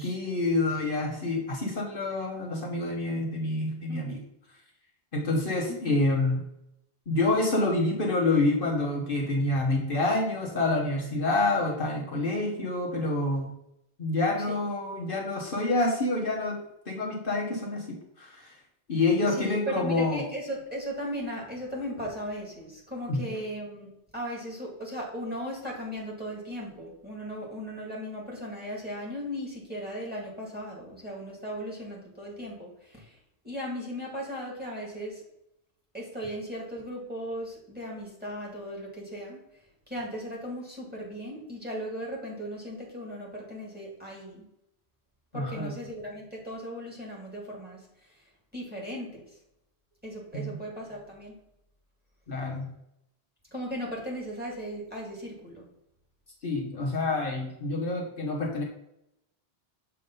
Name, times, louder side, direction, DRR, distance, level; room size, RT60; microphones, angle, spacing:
voice 1, 0.0-4.2 5.1-6.5 7.1-13.6 14.0-18.5 18.9-20.2 23.1-23.3 45.3-45.7 50.3-50.6 52.3-52.7 56.4-58.6, left 2 dB, 55° left, -1 dB, 1.2 m, -27 dB
voice 2, 3.9-4.2 5.7-6.0 14.5-14.7 19.3-33.2 33.4-35.2 35.9-39.4 39.9-44.4 45.3-47.9 48.5-49.2 50.0-51.4 53.5-55.6, equal, 10° right, -4 dB, 2.1 m, -37 dB
6.8 x 3.6 x 5.3 m, 0.82 s
omnidirectional pair, 1.1 m